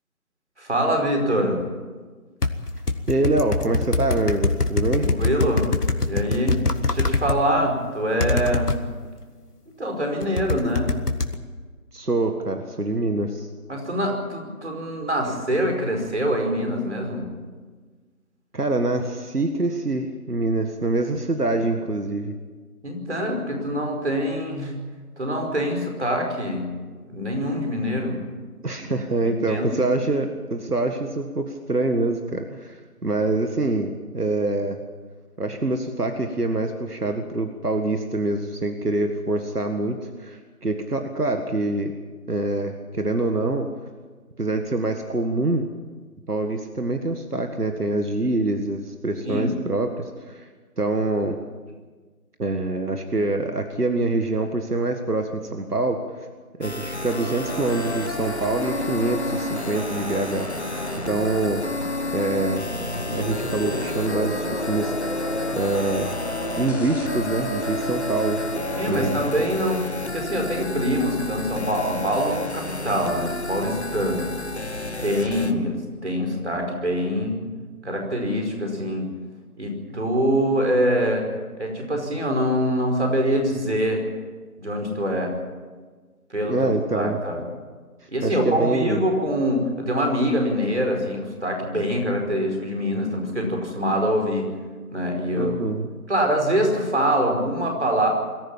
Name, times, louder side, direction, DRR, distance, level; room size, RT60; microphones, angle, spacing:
voice 1, 0.6-1.6 5.0-5.7 6.0-6.6 6.9-8.7 9.8-10.9 13.7-17.3 22.8-24.7 25.2-26.7 27.1-28.2 28.8-29.8 49.2-49.5 68.7-69.8 70.1-74.3 74.8-77.4 77.8-79.1 79.5-81.3 81.6-84.0 84.6-85.3 86.3-87.4 88.1-94.5 94.9-95.6 96.1-98.1, equal, 50° right, 2 dB, 5.0 m, -24 dB
sound 1, 2.4-7.4 8.2-8.8 10.2-11.4, left 3 dB, 85° left, 1.8 m, -23 dB
voice 2, 3.1-5.1 11.9-13.5 18.5-22.3 28.6-34.8 35.4-41.9 42.3-43.7 44.4-45.7 46.3-50.5 50.8-51.4 52.4-56.3 56.6-60.7 61.0-61.6 62.1-62.7 63.1-65.1 65.5-66.2 66.6-68.4 68.9-69.2 86.5-87.2 88.2-89.0 95.3-95.9, right 2 dB, 85° right, 6 dB, 1.9 m, -25 dB
sound 2, 56.6-75.5, left 2 dB, 45° left, 1.5 m, -31 dB
sound 3, 57.0-69.3, equal, 25° left, 2.5 m, -33 dB
22.5 x 14.5 x 8.9 m, 1.4 s
figure-of-eight pair, 175°, 45 cm